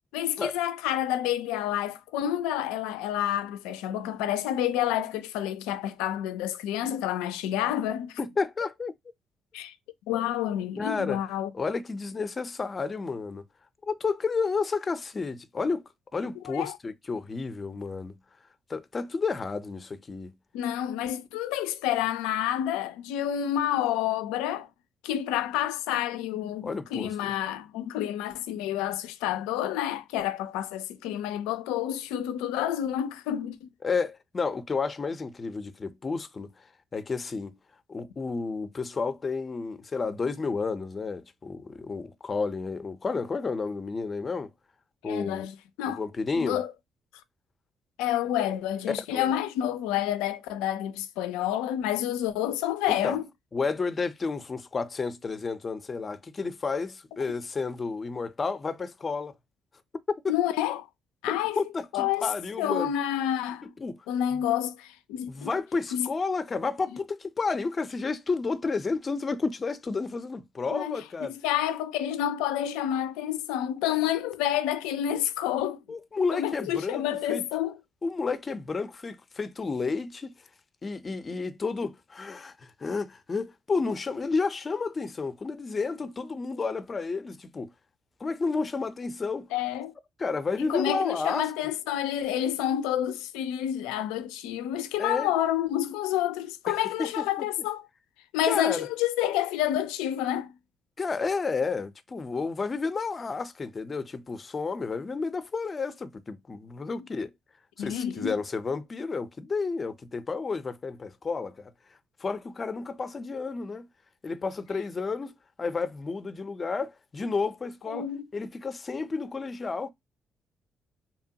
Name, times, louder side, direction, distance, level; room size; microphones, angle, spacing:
voice 1, 0.1-8.2 9.5-9.7 10.1-11.5 16.5-16.8 20.5-24.7 25.0-33.7 45.0-46.0 46.4-46.7 48.0-53.2 60.3-60.9 61.2-61.6 61.9-62.3 62.6-63.7 64.1-65.5 65.9-66.1 70.7-71.0 71.3-75.8 76.3-77.8 89.5-89.9 90.6-97.8 98.3-100.5 107.8-108.4 117.9-118.3, left 11 dB, 90° left, 0.4 m, -29 dB
voice 2, 8.2-8.9 10.8-11.2 11.5-13.4 13.8-15.8 16.1-18.2 18.7-20.3 26.6-27.1 33.8-36.5 36.9-37.6 37.9-44.5 45.0-45.5 45.9-46.6 48.9-49.3 52.9-53.2 53.5-59.3 60.2-60.3 61.3-62.9 63.6-64.0 64.3-64.4 65.3-71.3 75.9-77.0 77.3-77.4 78.0-80.3 80.8-87.7 88.2-89.5 90.2-91.5 95.0-95.3 96.7-96.8 97.0-97.5 98.4-98.8 101.0-107.3 107.8-111.7 112.2-113.9 114.2-118.1 118.3-119.9, left 4 dB, 40° left, 0.5 m, -31 dB
2.9 x 2.1 x 2.8 m
supercardioid pair, 60°, 0 cm